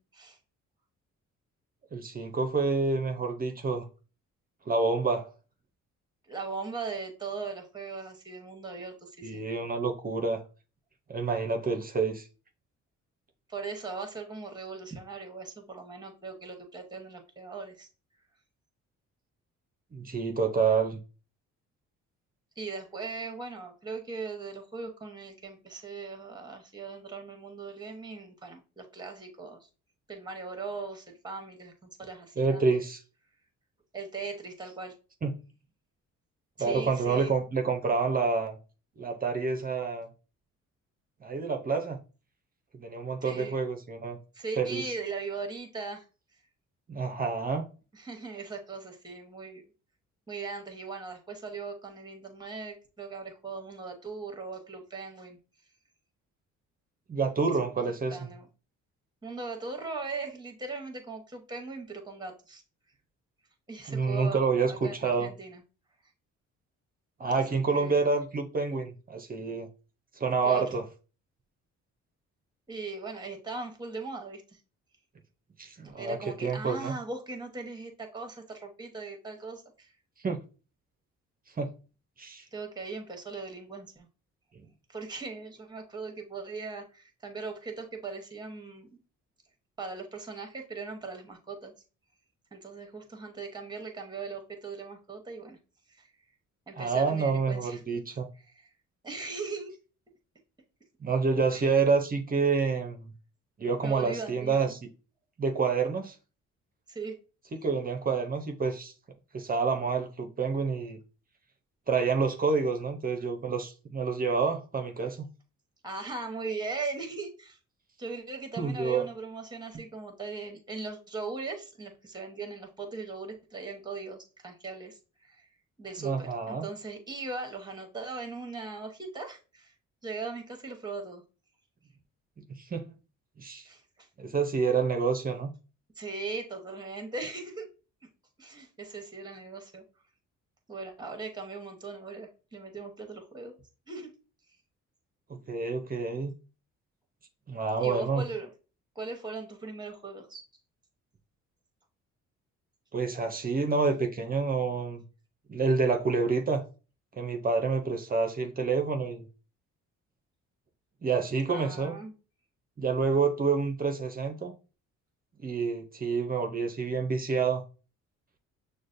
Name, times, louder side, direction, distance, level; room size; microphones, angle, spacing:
voice 1, 1.9-3.9 4.7-5.3 9.2-10.4 11.1-12.3 19.9-21.0 32.4-33.0 35.2-35.3 36.6-38.6 39.0-40.1 41.2-42.0 42.8-44.2 44.6-44.9 46.9-47.7 57.1-58.3 63.9-65.3 67.2-69.7 70.2-70.8 75.6-76.9 80.2-80.4 81.6-81.7 82.2-82.4 96.8-98.3 101.0-103.1 103.6-104.9 105.4-106.1 107.6-108.9 109.3-111.0 111.9-115.3 118.6-119.1 126.0-126.7 132.6-132.9 133.4-133.7 134.2-135.5 145.3-146.3 147.5-148.2 152.9-155.0 155.5-156.6 157.2-159.2 161.0-162.0 162.8-164.5 165.4-167.6, right 4 dB, 30° right, 0.6 m, -28 dB
voice 2, 6.3-9.4 13.5-17.9 22.6-29.7 30.1-32.8 33.9-34.9 36.6-37.4 43.2-43.6 44.3-46.1 47.9-49.6 50.3-55.4 57.8-58.5 59.2-62.6 63.7-64.4 64.6-65.6 67.3-68.0 70.4-70.6 72.7-74.4 75.8-79.9 82.5-84.1 84.9-88.9 89.8-91.7 92.5-95.6 95.9-96.1 96.7-97.8 98.1-98.2 98.5-98.7 99.0-99.7 101.5-101.7 103.8-104.8 106.9-107.2 115.8-117.6 118.0-125.5 125.8-129.7 130.0-131.2 133.7-134.1 136.0-137.7 138.4-139.8 140.7-143.6 143.9-144.1 147.8-148.5 148.9-150.4 161.5-162.1, right 4 dB, 15° right, 1.0 m, -39 dB
6.2 x 2.2 x 2.5 m
cardioid pair, 90°, 30 cm